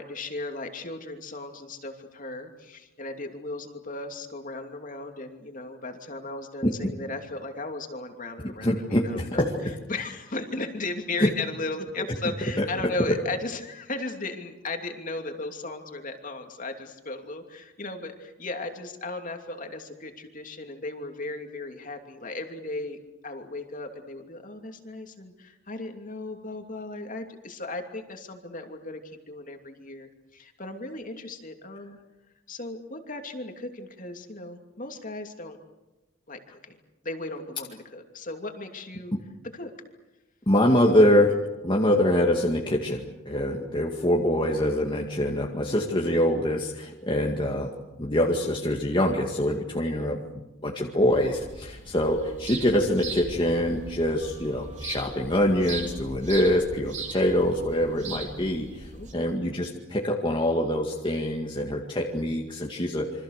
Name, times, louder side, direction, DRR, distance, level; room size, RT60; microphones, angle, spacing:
voice 1, 0.0-8.8 9.0-9.5 9.9-29.0 29.3-32.0 32.5-35.6 36.3-36.8 37.0-39.1 39.5-39.7 43.5-43.7 45.7-45.8 58.9-59.1, left 2 dB, 40° left, 4 dB, 2.8 m, -36 dB
voice 2, 6.6-7.0 8.4-9.7 11.2-11.3 12.6-13.2 39.1-39.2 40.5-41.3 41.6-47.7 48.0-50.2 50.6-63.1, left 1 dB, 25° left, -1 dB, 2.0 m, -24 dB
sound 1, 51.0-59.1, right 3 dB, 35° right, 3.3 m, -39 dB
27.5 x 25.0 x 6.7 m, 1.0 s
head